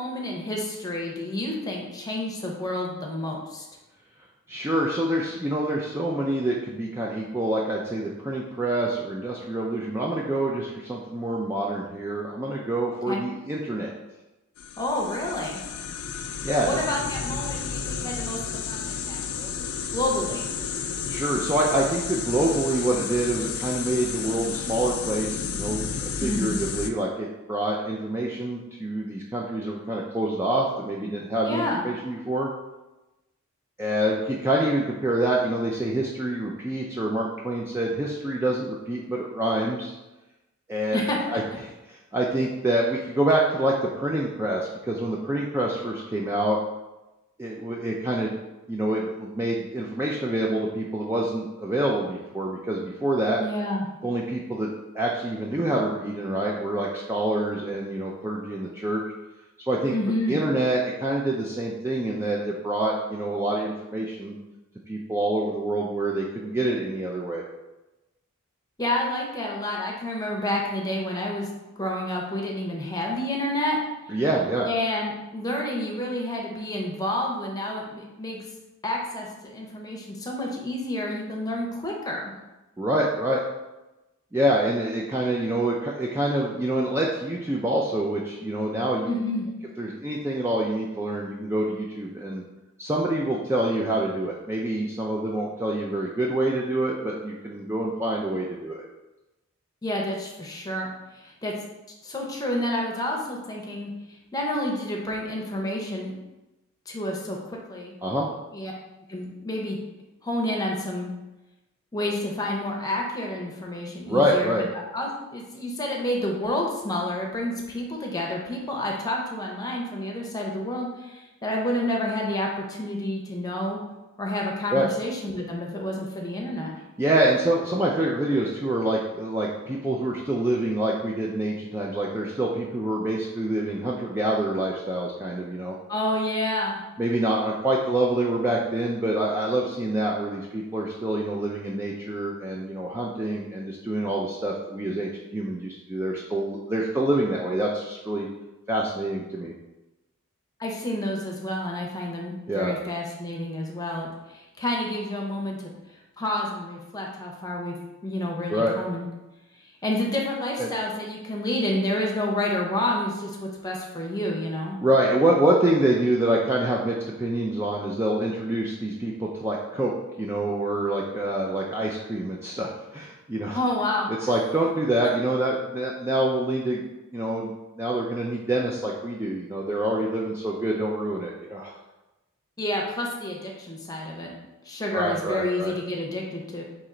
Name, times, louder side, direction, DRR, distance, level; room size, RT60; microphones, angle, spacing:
voice 1, 0.0-3.7 13.1-13.2 14.8-15.6 16.7-18.4 18.7-19.7 19.9-20.5 26.2-26.6 31.5-31.9 40.9-41.2 53.4-53.9 59.9-60.4 68.8-71.5 71.8-73.8 74.1-74.2 74.6-78.4 78.8-82.3 89.1-89.5 99.8-100.9 101.1-101.5 102.0-103.9 104.3-106.2 106.9-107.9 108.5-108.7 109.1-109.8 110.2-111.1 111.9-114.7 114.9-123.8 124.2-126.7 135.9-136.8 150.6-155.7 156.2-157.8 158.0-159.1 159.8-164.8 173.5-174.1 182.6-184.3 184.6-186.6, left 1 dB, 20° left, -1 dB, 0.7 m, -29 dB
voice 2, 4.5-13.9 16.4-16.8 21.1-32.5 33.8-39.9 40.7-41.4 41.9-46.6 47.4-48.3 48.7-53.4 54.0-59.0 59.7-59.9 60.3-64.3 64.9-67.4 74.1-74.7 82.8-83.4 84.3-89.1 89.8-92.4 92.8-98.8 108.0-108.3 114.1-114.6 124.7-124.9 127.0-135.7 137.0-148.3 148.7-149.5 152.5-152.7 158.5-158.7 160.6-160.7 164.8-169.9 170.2-173.6 174.2-176.8 177.1-181.7 184.9-185.7, right 1 dB, 10° right, -3 dB, 0.3 m, -26 dB
sound 1, 14.6-26.9, left 7 dB, 85° left, 0.4 m, -32 dB
4.3 x 2.9 x 3.7 m, 1.0 s
head